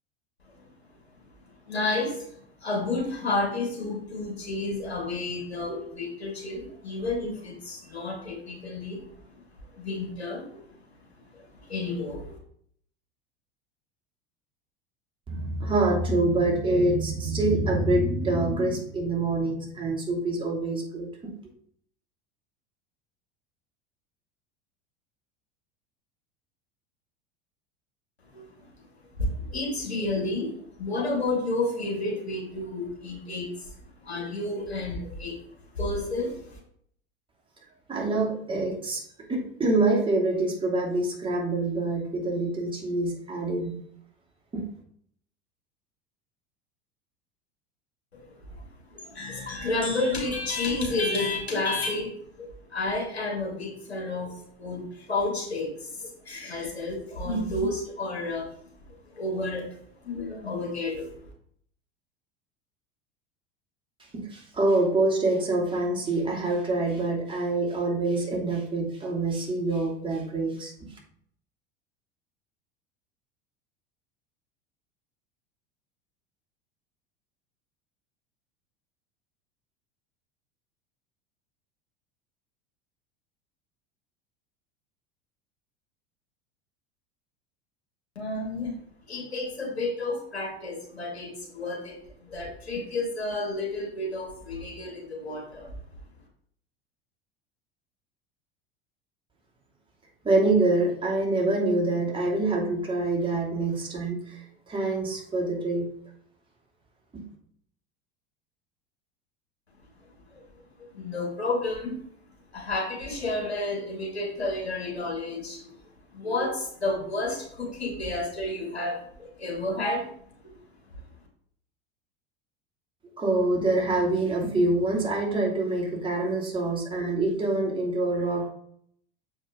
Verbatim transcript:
Nice. A good hearty soup to chase away the winter chill, even if it's not technically winter anymore. Huh, true, but it's still a bit uh, crisp in the mornings, and soup is always good. It's really. What about your favorite way to eat eggs? Are you an egg person? I love eggs. My favorite is probably scrambled, but with a little cheese added. Crumbled with cheese is a classic. I am a big fan of pou- poached eggs myself on toast or uh, over avocado. Oh, poached eggs are fancy. I have tried, but I always end up with a messy yolk that breaks. It takes a bit of practice, but it's worth it. The trick is a little bit of vinegar in the water. Vinegar, I never knew that. I will have to try that next time. Thanks for the tip. No problem. Happy to share my limited culinary knowledge. What's the worst cooking disaster you have ever had? Oh, there have been a few. Once I tried to make a caramel sauce and it turned into a rock.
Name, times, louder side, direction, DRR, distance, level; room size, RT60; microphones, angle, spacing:
voice 1, 1.7-2.3 2.6-9.0 9.8-10.6 11.6-12.3 28.3-28.4 29.2-33.7 34.0-35.4 35.8-36.6 48.2-48.6 48.9-58.5 59.1-59.7 60.0-61.1 88.2-88.7 89.1-95.7 110.3-110.4 110.9-112.0 112.5-115.7 116.1-120.1, left 2 dB, 80° left, -1 dB, 2.6 m, -31 dB
voice 2, 15.3-21.1 37.9-39.0 39.3-43.8 44.5-44.6 64.1-70.9 100.2-105.9 107.1-107.2 123.2-128.5, right 2 dB, 15° right, -2 dB, 2.7 m, -26 dB
7.1 x 5.4 x 3.7 m, 0.63 s
figure-of-eight pair, 75°, 32 cm